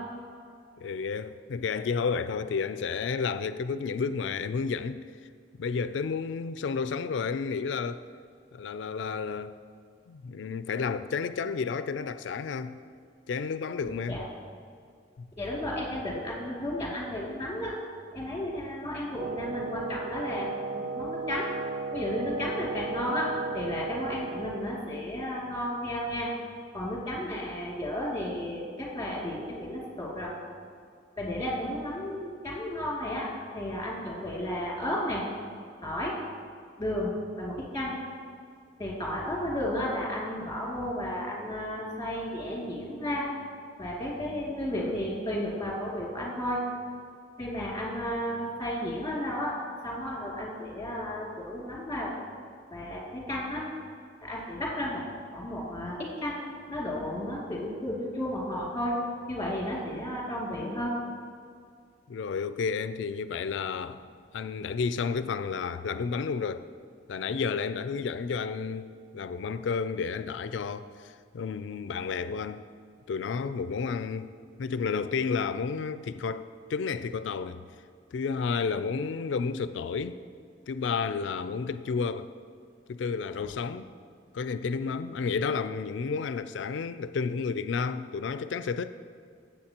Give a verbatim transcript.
Ừ, em. Ok, anh chỉ hỏi vậy thôi thì anh sẽ làm theo cái bước những bước mà em hướng dẫn. Bây giờ tới muốn xong đâu sống rồi, anh nghĩ là là là là, là ừm, phải làm một chén nước chấm gì đó cho nó đặc sản ha. Chén nước mắm được không em? Dạ, dạ đúng rồi, em đang định anh hướng dẫn anh về nước mắm đó. Em thấy à, món ăn của Việt Nam mình quan trọng đó là món nước chấm. Ví dụ như nước chấm là càng ngon á thì là cái món ăn của mình nó sẽ ngon theo nha. Còn nước chấm mà dở thì chắc là điểm em nghĩ nó sẽ tụt rồi. Và để làm những món chấm ngon này á thì à, anh chuẩn bị là ớt nè, tỏi, đường và một ít chanh. Thì tỏi ớt với đường á là anh bỏ vô và anh à, xay nhẹ nhuyễn ra, và cái cái nguyên liệu thì tùy thuộc vào khẩu vị của anh thôi. Khi mà anh à, xay nhuyễn lên đâu á, xong á rồi anh sẽ à, đổ nước mắm vào, và cái chanh á là anh sẽ rắc ra một khoảng một à, ít chanh, nó độ nó kiểu chua chua chua ngọt ngọt thôi, như vậy thì nó sẽ à, tròn vị hơn. Rồi, ok em, thì như vậy là anh đã ghi xong cái phần là làm nước mắm luôn rồi. Là nãy giờ là em đã hướng dẫn cho anh làm một mâm cơm để anh đãi cho ừm, bạn bè của anh. Tụi nó một món ăn, nói chung là đầu tiên là món thịt kho trứng này, thịt kho tàu này. Thứ hai là món rau muống xào tỏi. Thứ ba là món canh chua. Thứ tư là rau sống, có thêm cái nước mắm. Anh nghĩ đó là những món ăn đặc sản đặc trưng của người Việt Nam, tụi nó chắc chắn sẽ thích.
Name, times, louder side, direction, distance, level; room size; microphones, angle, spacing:
voice 1, 0.8-5.0 5.6-8.0 8.5-9.6 10.1-12.8 13.3-14.2 15.2-15.3 62.1-64.0 64.3-66.7 67.1-72.7 73.1-74.3 74.6-77.6 78.1-80.2 80.7-82.3 82.9-83.9 84.3-88.9, left 5 dB, 80° left, 0.4 m, -31 dB
voice 2, 13.8-14.2 15.4-17.7 18.1-21.5 21.9-26.3 26.7-30.3 31.2-35.2 35.8-36.1 36.8-37.9 38.8-43.3 43.8-46.6 47.4-49.6 49.8-52.1 52.7-53.6 54.2-55.0 55.3-56.4 56.7-58.9 59.3-60.9, left 1 dB, 15° left, 2.5 m, -33 dB
Wind instrument woodwind instrument, 19.1-24.8, right 3 dB, 60° right, 0.5 m, -35 dB
15.5 x 7.6 x 2.9 m
head